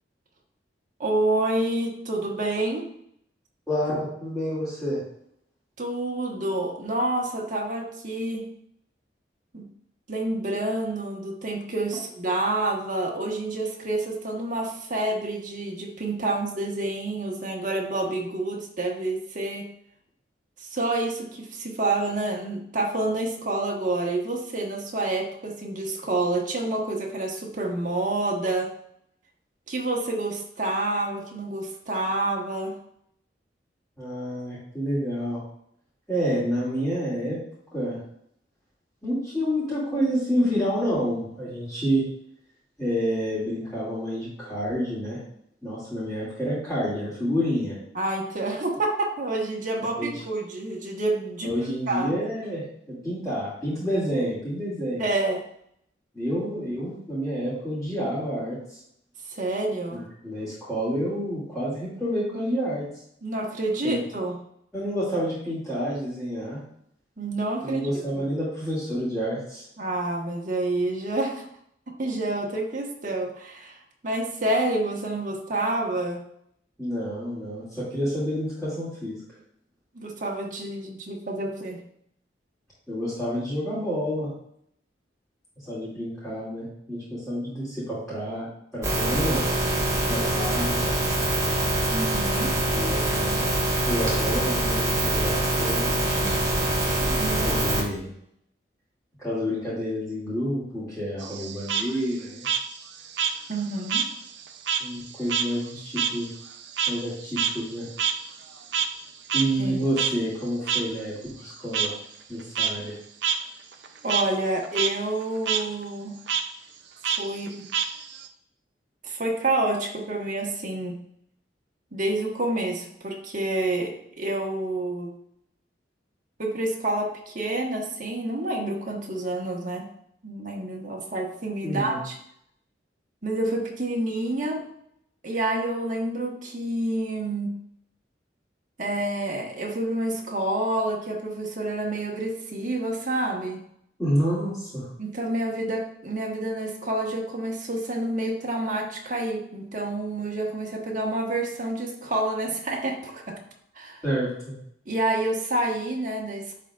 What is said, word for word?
Oi, tudo bem? Olá, tudo bem e você? Tudo. Nossa, tava aqui lembrando do tempo que eu estudava. Hoje em dia as crianças estão numa febre de, de pintar uns desenhos, né? Agora é Bob Goods, deve ser só isso que se falava, na, tá falando na escola agora. E você, na sua época assim de escola, tinha alguma coisa que era super moda, que você gostava, que não gostava? Ah, que legal. É, na minha época, não tinha muita coisa assim viral, não. A gente é, brincava mais de card, né? Nossa, na minha época era card, era figurinha. Ah, então. Hoje em dia é Bob Hoje, Good, hoje em dia é de hoje em dia pintar. é, é pintar, pinta o desenho, pinta o desenho. É, Eu, eu, na minha época, odiava artes. sério? Na escola eu quase reprovei por causa de artes. Não Eu não, acredito. eu não gostava de pintar, de desenhar. Não Eu não gostava acredito. nem da professora de artes. Ah, mas aí já, já é outra questão. Mas sério, você não gostava? Não, não. Eu só queria saber de educação física. Gostava de, de fazer o quê? Eu gostava de jogar bola, gostava de brincar, né? A gente gostava de descer pra praia, pra praia não, pra praia, Uhum. é, pular bola também, jogar basquete, fazer aquelas brincadeiras em grupo, que é a rouba-bandeira, né? Uhum. Hum, Coisas mais dos tipos mais atípicos, né? E Sim. você, como foi na época de escola, nessa área? Olha, eu fui. Foi caótico pra mim, assim, desde o começo, porque eu fui pra escola pequena, assim, não lembro quantos anos, né? Não lembro ao certo assim, minha Uhum. idade. Mas eu fui pequenininha, e aí eu lembro que é, eu fui pra uma escola que a professora era meio agressiva, sabe? Nossa. Então minha vida, minha vida na escola já começou sendo meio traumática aí. Então eu já comecei a pegar uma versão de escola nessa época. Certo. E aí eu saí, né, da escola.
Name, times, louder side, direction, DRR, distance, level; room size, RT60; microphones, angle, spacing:
voice 1, 1.0-2.9 5.8-8.5 9.5-9.7 10.1-19.7 20.7-28.7 29.7-32.7 47.9-52.1 55.0-55.4 59.3-60.0 63.2-64.4 67.2-67.8 68.2-68.3 69.8-71.4 72.0-73.8 74.0-76.2 79.9-81.8 91.9-92.5 97.0-97.7 103.5-104.1 109.6-109.9 114.0-116.2 117.2-117.7 119.0-121.0 121.9-123.9 124.2-125.1 126.4-129.8 130.2-132.1 133.2-134.6 135.2-137.5 138.8-143.6 145.0-153.3 153.7-154.0 154.9-156.5, right 2 dB, 45° right, -1 dB, 1.2 m, -28 dB
voice 2, 3.7-5.0 34.0-35.4 36.1-37.4 37.7-38.0 39.0-42.0 42.8-45.2 45.6-47.8 50.0-50.1 51.4-52.6 52.9-55.0 56.1-58.8 59.9-62.8 63.8-64.0 64.7-66.6 67.6-69.6 76.8-79.2 82.9-84.3 85.6-88.5 88.7-89.4 90.1-91.0 92.7-93.5 93.8-96.2 97.4-98.1 99.2-102.5 104.8-106.3 106.9-107.9 109.3-111.9 112.3-112.9 131.6-132.0 144.0-144.9 154.0-154.6, equal, 5° left, -12 dB, 2.4 m, -29 dB
sound 1, 88.8-97.8, right 1 dB, 15° right, 1.4 m, -24 dB
Frog, 101.2-104.1 104.4-109.0 109.3-109.4 110.0-110.1 110.7-110.8 111.7-111.9 112.4-112.7 113.2-113.4 113.7-114.2 114.6-114.9 115.2-115.6 116.3-116.4 117.0-118.3, right 7 dB, 75° right, 0.6 m, -27 dB
10.5 x 3.7 x 2.4 m, 0.70 s
head